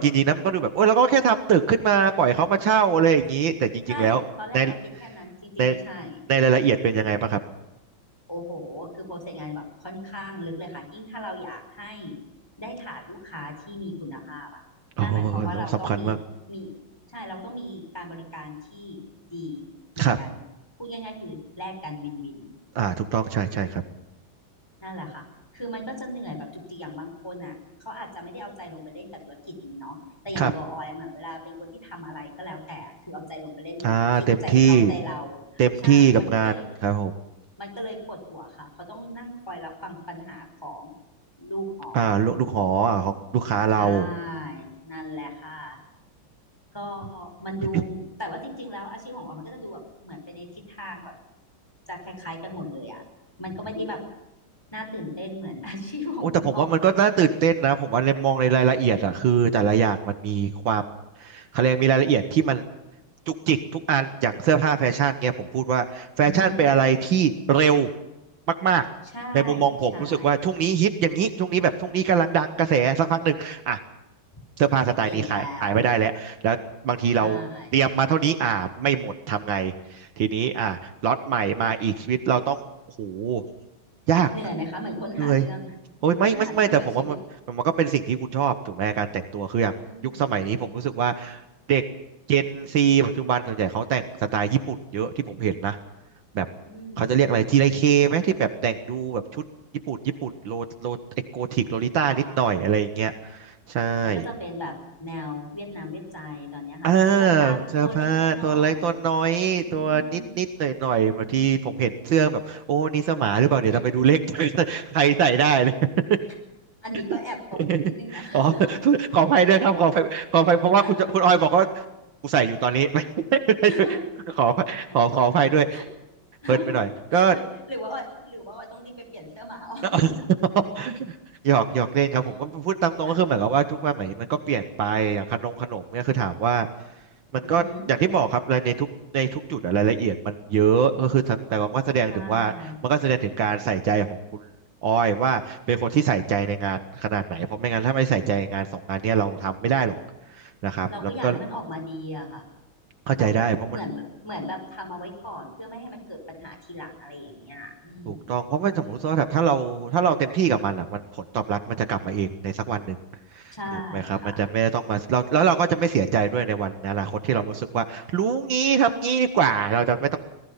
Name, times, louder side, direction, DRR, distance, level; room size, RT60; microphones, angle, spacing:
voice 1, 0.0-4.2 4.5-4.7 5.6-5.7 6.3-7.4 15.0-16.2 20.0-20.2 22.8-23.8 30.4-30.5 33.8-34.9 35.6-36.6 36.8-37.1 41.9-44.1 47.7-47.8 56.2-56.3 56.6-60.8 61.2-62.6 63.3-63.6 63.9-67.9 68.6-68.9 69.3-73.8 74.6-76.6 76.8-77.4 77.7-82.6 83.0-83.4 84.1-84.3 85.2-85.5 86.0-87.2 87.5-89.7 90.1-91.4 91.7-91.8 92.3-94.0 94.3-95.8 96.4-96.5 97.0-99.2 99.9-101.0 101.3-104.3 106.8-115.7 117.6-121.8 122.2-124.0 124.4-125.8 126.5-127.4 129.8-130.1 130.8-131.2 131.4-136.7 137.3-137.6 137.9-138.9 139.1-142.5 142.8-144.2 144.8-150.0 150.4-151.4 153.1-153.8 158.1-163.0 163.9-170.2, right 7 dB, 70° right, 10 dB, 1.8 m, -22 dB
voice 2, 3.9-6.2 8.3-12.2 12.6-14.6 15.0-16.2 16.5-16.7 17.1-19.0 19.3-19.6 20.0-20.4 20.8-22.5 23.5-23.6 24.8-25.2 25.5-27.5 27.8-30.0 30.2-36.7 37.6-40.9 41.4-42.1 43.0-43.1 43.7-45.8 46.7-51.1 51.9-53.0 53.4-54.0 54.7-57.0 66.2-66.6 69.1-69.7 69.9-70.4 75.0-75.8 77.2-77.8 84.3-85.8 86.0-87.2 89.8-90.3 96.7-97.2 102.0-102.6 104.0-108.9 109.6-110.3 110.8-111.3 113.7-113.8 116.8-118.9 120.8-121.3 123.6-124.1 125.7-125.8 126.4-130.1 133.1-133.2 137.4-137.8 142.1-142.9 150.9-152.5 153.1-158.3 163.5-164.4, left 1 dB, 10° left, 3 dB, 5.2 m, -36 dB
26.0 x 19.0 x 5.7 m, 0.97 s
omnidirectional pair, 2.2 m